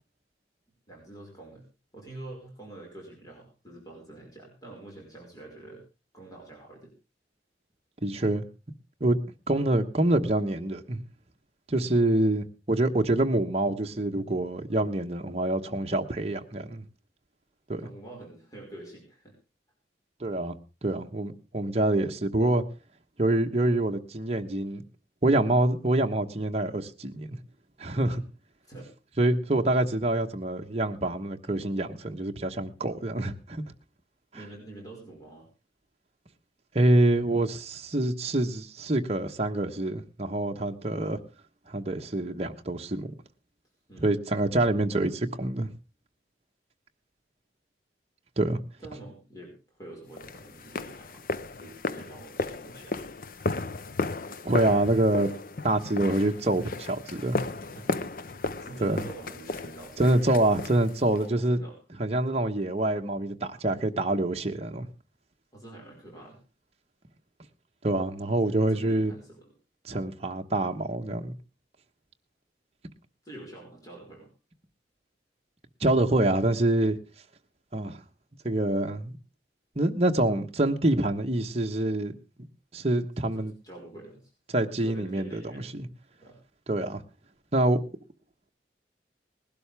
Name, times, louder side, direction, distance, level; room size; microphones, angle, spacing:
voice 1, 0.9-1.7 1.9-5.8 6.1-6.9 11.8-12.0 17.8-19.4 28.0-28.2 28.7-28.9 34.3-35.5 43.9-44.2 48.8-51.2 51.6-53.0 57.7-58.0 58.6-60.1 61.2-61.8 65.5-66.4 68.4-69.5 73.2-74.3 83.3-84.3 84.8-85.7 86.2-86.4, right 2 dB, 20° left, 5.1 m, -46 dB
voice 2, 8.0-8.4 9.0-9.2 9.5-11.0 11.7-16.8 17.7-17.8 20.2-20.6 20.8-22.6 23.2-24.8 25.2-27.4 27.8-28.2 29.2-33.6 36.7-41.2 41.7-43.1 44.0-45.7 48.4-48.6 54.4-55.3 55.6-57.4 58.8-59.0 60.0-61.6 62.0-64.9 67.8-69.1 69.8-71.4 75.8-77.0 77.7-78.0 78.4-79.2 79.7-82.1 82.7-83.5 84.5-85.9 86.7-87.0 87.5-87.8, right 1 dB, 35° right, 1.2 m, -26 dB
sound 1, 50.2-61.3, left 3 dB, 50° left, 0.6 m, -35 dB
19.5 x 12.5 x 3.4 m
head